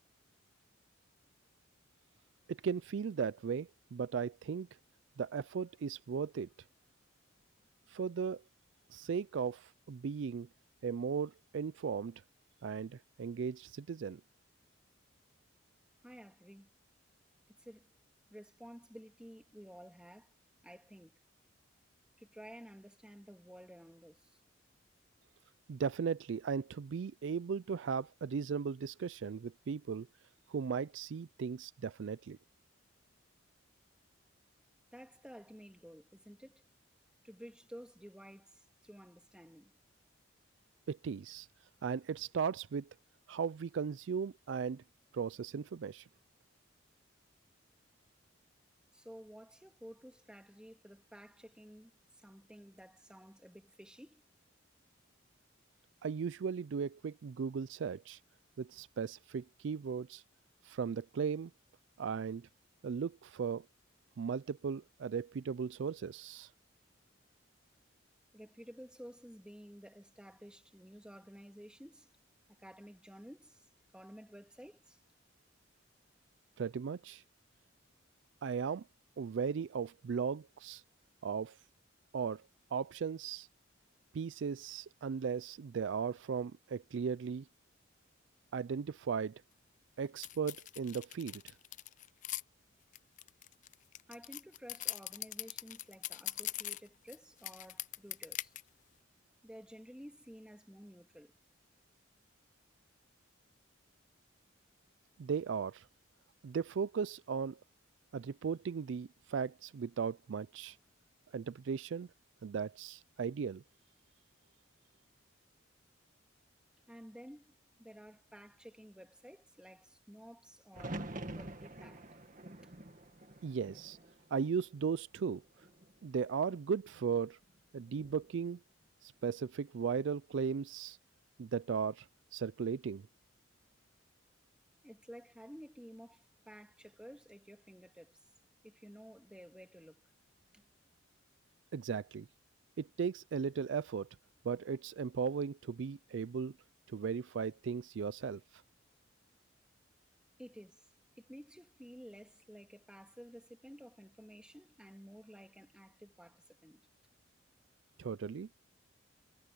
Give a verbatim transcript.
It can feel that way, but I think the effort is worth it for the sake of being a more informed and engaged citizen. I agree. It's a responsibility we all have, I think, to try and understand the world around us. Definitely, and to be able to have a reasonable discussion with people who might see things definitely. That's the ultimate goal, isn't it? To bridge those divides through understanding. It is, and it starts with how we consume and process information. So, what's your go to strategy for the fact checking something that sounds a bit fishy? I usually do a quick Google search with specific keywords from the claim and look for multiple reputable sources. Reputable sources being the established news organizations, academic journals, government websites. Pretty much. I am wary of blogs of or options pieces unless they are from a clearly identified expert in the field. I tend to trust organizations like the Associated Press or Reuters. They are generally seen as more neutral. They are. They focus on uh, reporting the facts without much interpretation. That's ideal. And then there are fact checking websites like Snopes or PolitiFact. Yes, I use those too. They are good for debunking specific viral claims that are circulating. It's like having a team of fact checkers at your fingertips if you know the where to look. Exactly. It takes a little effort, but it's empowering to be able to verify things yourself. It is. It makes you feel less like a passive recipient of information and more like an active participant. Totally.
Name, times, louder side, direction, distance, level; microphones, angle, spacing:
voice 1, 2.5-4.7 5.2-6.5 7.9-8.4 8.9-10.5 10.8-12.2 12.6-14.2 25.7-30.1 30.5-32.4 40.9-41.5 41.8-42.9 43.3-44.8 45.1-46.1 56.0-58.2 58.6-60.2 60.6-61.5 62.0-62.5 62.8-63.7 64.2-66.5 76.6-77.2 78.4-78.9 79.2-80.8 81.2-81.6 82.1-83.5 84.1-87.5 88.5-89.4 90.0-91.5 105.2-105.9 106.4-107.6 108.1-110.8 111.3-112.1 112.4-113.6 123.4-124.0 124.3-125.4 126.0-127.4 127.7-128.6 129.0-131.0 131.4-132.1 132.3-133.1 141.7-142.3 142.8-144.1 144.4-146.5 146.9-148.6 158.0-158.5, right 6 dB, 65° right, 0.3 m, -37 dB
voice 2, 16.0-16.7 17.5-17.9 18.3-20.3 20.6-21.2 22.2-24.4 34.9-36.6 37.2-39.8 48.9-54.2 68.3-72.1 72.5-75.0 94.1-98.5 99.4-101.3 116.9-117.5 117.8-121.0 121.3-122.0 122.6-122.7 134.8-138.3 138.6-140.0 140.5-140.6 150.4-150.9 151.2-156.8, equal, 5° right, 2.4 m, -53 dB
sound 1, 90.2-92.4 92.9-97.2 97.4-98.6, left 14 dB, 40° left, 0.4 m, -41 dB
sound 2, 120.7-124.8 125.1-125.9 127.8-128.3, right 1 dB, 40° right, 1.9 m, -47 dB
head